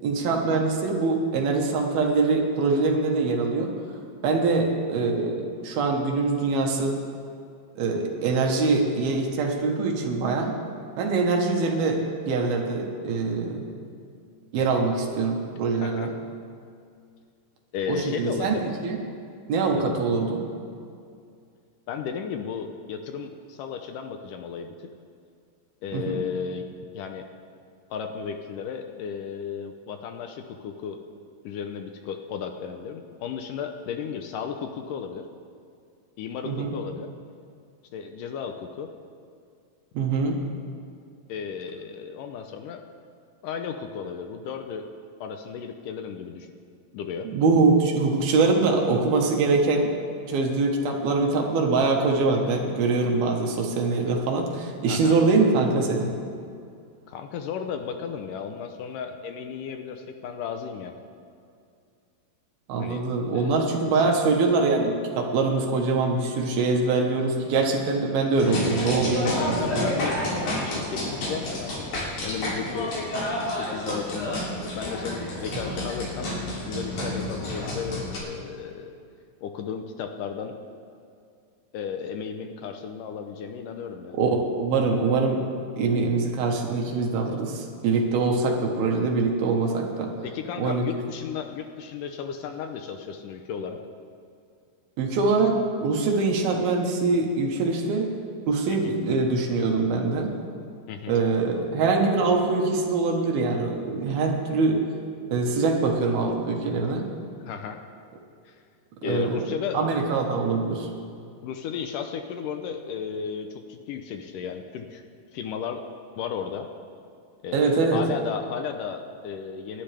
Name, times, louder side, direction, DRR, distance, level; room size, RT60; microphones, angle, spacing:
voice 1, 0.0-3.7 4.2-7.0 7.8-10.6 11.0-13.7 14.5-16.1 17.9-19.0 19.5-20.4 25.9-26.3 36.4-36.8 39.9-40.4 47.3-49.9 50.3-56.2 62.7-69.8 84.1-84.3 84.6-85.4 85.8-90.1 90.6-90.8 95.0-98.1 98.5-100.3 101.1-104.8 105.3-107.1 109.0-109.4 109.7-110.9 117.5-118.0, right 3 dB, 80° right, 1 dB, 3.3 m, -23 dB
voice 2, 15.8-16.1 17.7-18.6 19.7-20.1 21.9-24.9 25.8-26.7 26.9-27.3 27.9-31.0 31.4-35.3 36.2-37.1 37.9-38.9 41.3-42.8 43.4-44.9 45.2-46.5 46.9-47.3 54.9-55.2 57.1-61.0 62.8-63.0 63.3-64.2 69.2-71.7 72.2-73.0 73.5-74.4 74.7-76.3 76.7-78.9 79.4-80.6 81.7-84.2 90.2-93.8 98.7-98.9 100.9-101.2 107.4-107.8 108.5-108.6 109.0-109.8 111.4-115.0 115.3-115.8 116.2-116.7 117.4-119.8, left 7 dB, 75° left, 5 dB, 2.1 m, -34 dB
Tap dancers on the sidewalk, 68.4-78.2, left 1 dB, 55° left, 4.4 m, -30 dB
29.5 x 11.5 x 3.5 m, 2.3 s
omnidirectional pair, 4.3 m